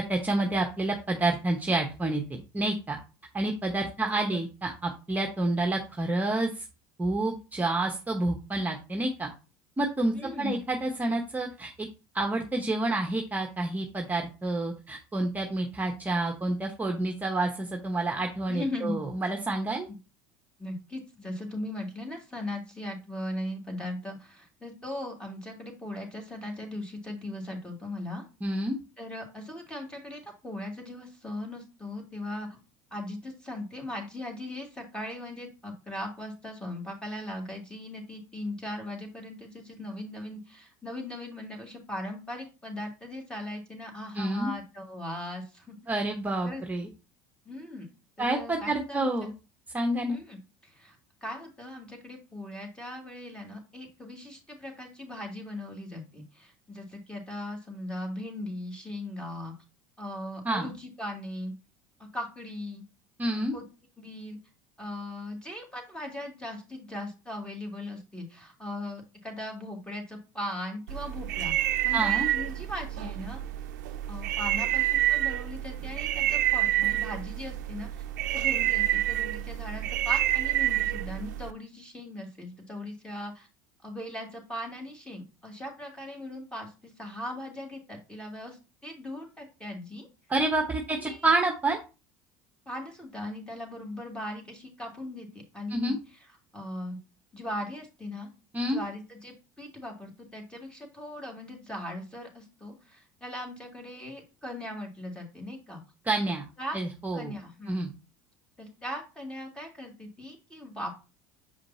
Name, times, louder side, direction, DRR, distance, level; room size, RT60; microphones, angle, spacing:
voice 1, 0.1-3.0 3.3-6.6 7.0-9.3 9.8-11.9 12.1-19.9 28.4-28.8 44.1-44.5 45.9-46.9 48.2-49.3 49.7-50.2 60.4-60.7 63.2-63.5 71.9-72.3 90.3-91.8 95.7-96.0 98.5-98.8 106.0-106.4 106.7-107.3 107.7-107.9, right 2 dB, 15° right, 2 dB, 1.0 m, -29 dB
voice 2, 4.0-4.4 10.1-10.6 18.5-19.0 19.9-20.0 20.6-28.7 29.0-32.6 32.9-45.9 46.4-46.6 47.4-47.9 48.2-49.3 50.1-50.4 50.6-59.5 60.0-61.5 62.1-62.8 63.4-63.6 64.0-64.4 64.8-71.5 71.8-73.4 74.1-78.0 78.3-83.5 83.8-90.1 91.0-91.3 92.7-96.3 96.5-97.0 97.3-98.3 98.6-105.8 106.6-106.8 107.1-107.9 108.6-110.9, left 1 dB, 10° left, 1 dB, 2.5 m, -39 dB
sound 1, 70.9-81.5, right 14 dB, 80° right, 0.5 m, -28 dB
7.1 x 5.0 x 2.8 m, 0.30 s
hypercardioid pair, 75°, 9 cm